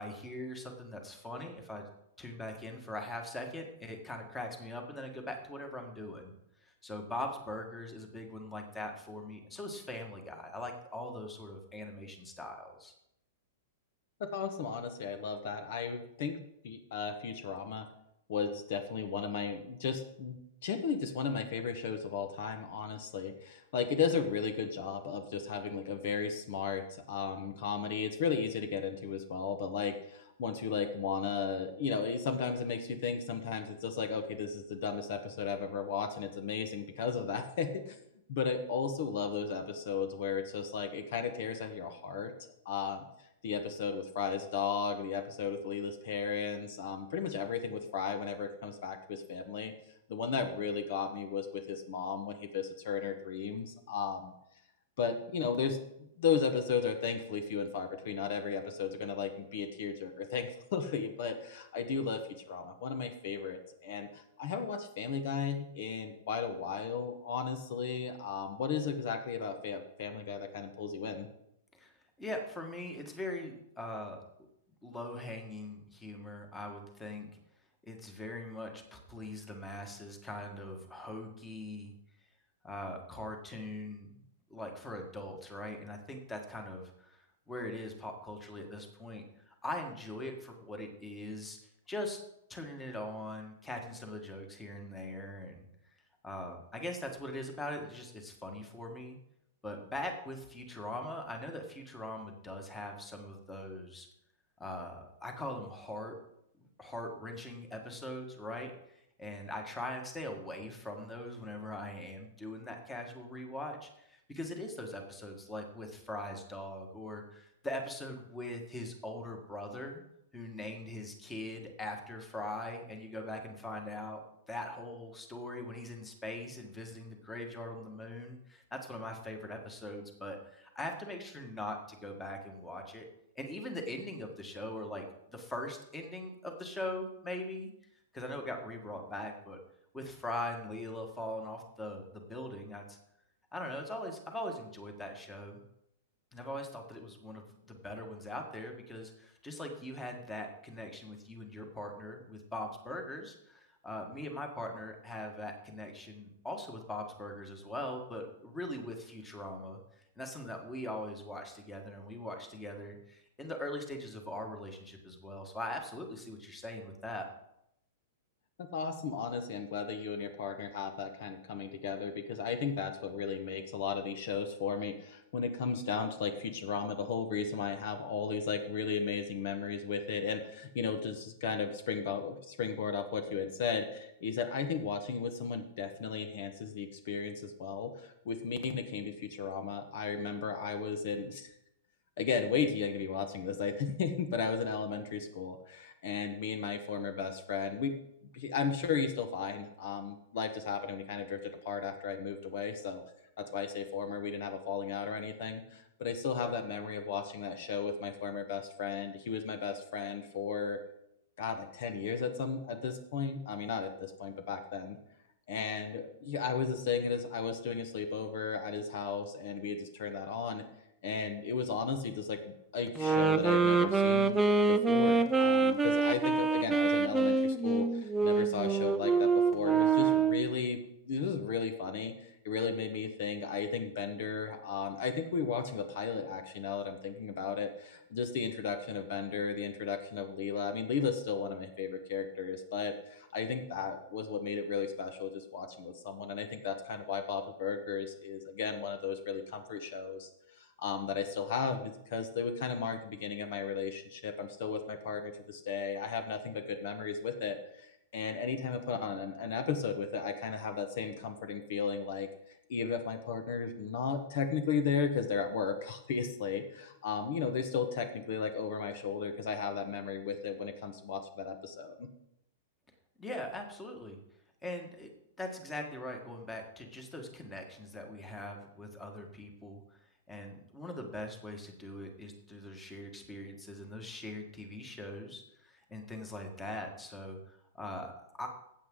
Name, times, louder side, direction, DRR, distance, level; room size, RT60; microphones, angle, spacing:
voice 1, 0.0-1.9 2.2-6.3 6.6-12.9 71.8-71.9 72.2-74.2 74.8-77.3 77.8-81.9 82.6-84.2 84.5-91.6 91.9-92.2 92.5-95.7 96.2-99.2 99.6-104.1 104.6-106.2 106.8-120.0 120.3-124.2 124.5-133.0 133.3-135.0 135.3-137.7 138.1-139.6 139.9-143.0 143.5-145.6 146.3-159.8 160.2-167.3 273.2-274.2 274.6-275.1 275.4-280.0 280.3-288.5, left 1 dB, 10° left, 3 dB, 1.4 m, -41 dB
voice 2, 14.2-16.4 16.6-17.9 18.3-38.0 38.3-42.3 42.6-43.1 43.4-49.7 50.1-54.3 55.0-55.8 56.2-71.3 168.6-191.5 192.2-197.9 198.3-203.0 203.4-210.8 211.4-215.0 215.5-220.6 221.0-230.8 231.1-250.3 250.6-262.3 262.7-272.1, left 6 dB, 55° left, 8 dB, 1.1 m, -35 dB
sound 1, 222.9-230.5, right 4 dB, 10° right, 0.5 m, -26 dB
14.5 x 8.2 x 3.7 m, 0.79 s
hypercardioid pair, 160°, 0 cm